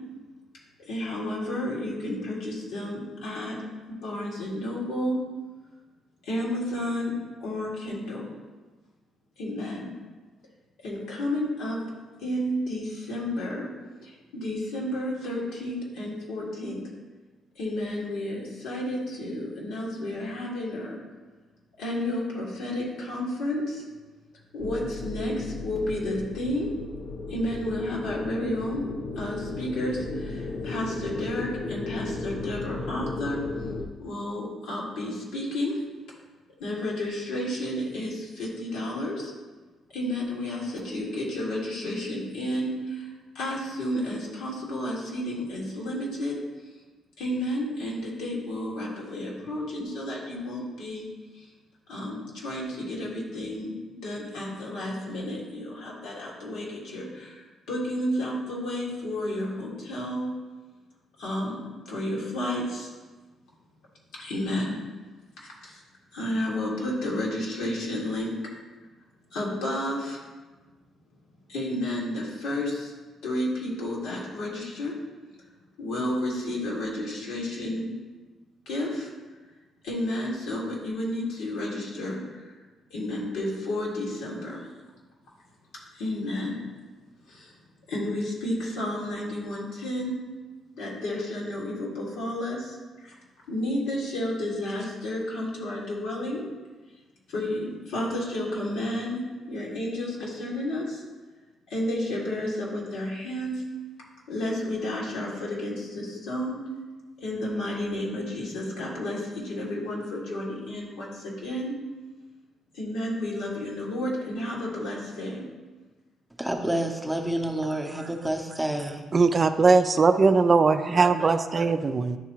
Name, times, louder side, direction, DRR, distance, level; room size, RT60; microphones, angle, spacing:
voice 1, 0.8-3.6 3.9-5.2 6.3-7.1 7.4-8.3 9.4-9.9 10.8-11.8 12.2-13.7 14.0-16.8 17.6-21.0 21.8-23.8 24.5-26.7 27.3-28.8 29.2-33.4 34.0-35.8 36.6-39.3 39.9-43.1 43.3-46.4 47.2-51.1 51.4-51.5 51.9-53.7 54.0-60.3 61.2-61.6 61.9-62.9 64.2-64.8 65.4-65.8 66.1-68.3 69.3-70.2 71.5-72.9 73.2-74.9 75.8-77.9 78.7-79.1 79.8-82.5 82.9-84.6 85.9-86.6 87.3-87.5 87.9-90.2 90.8-93.1 93.5-96.5 97.3-99.2 99.5-101.0 101.7-103.6 104.3-106.6 107.2-111.7 112.7-115.4, left 1 dB, 85° left, -4 dB, 1.9 m, -31 dB
sound 1, 24.6-33.9, left 3 dB, 65° left, 0.7 m, -35 dB
voice 2, 116.4-119.0, right 1 dB, ahead, 2 dB, 0.7 m, -29 dB
voice 3, 119.1-122.2, right 4 dB, 35° right, 10 dB, 0.3 m, -20 dB
10.5 x 3.5 x 3.0 m, 1.3 s
cardioid pair, 90°, 0 cm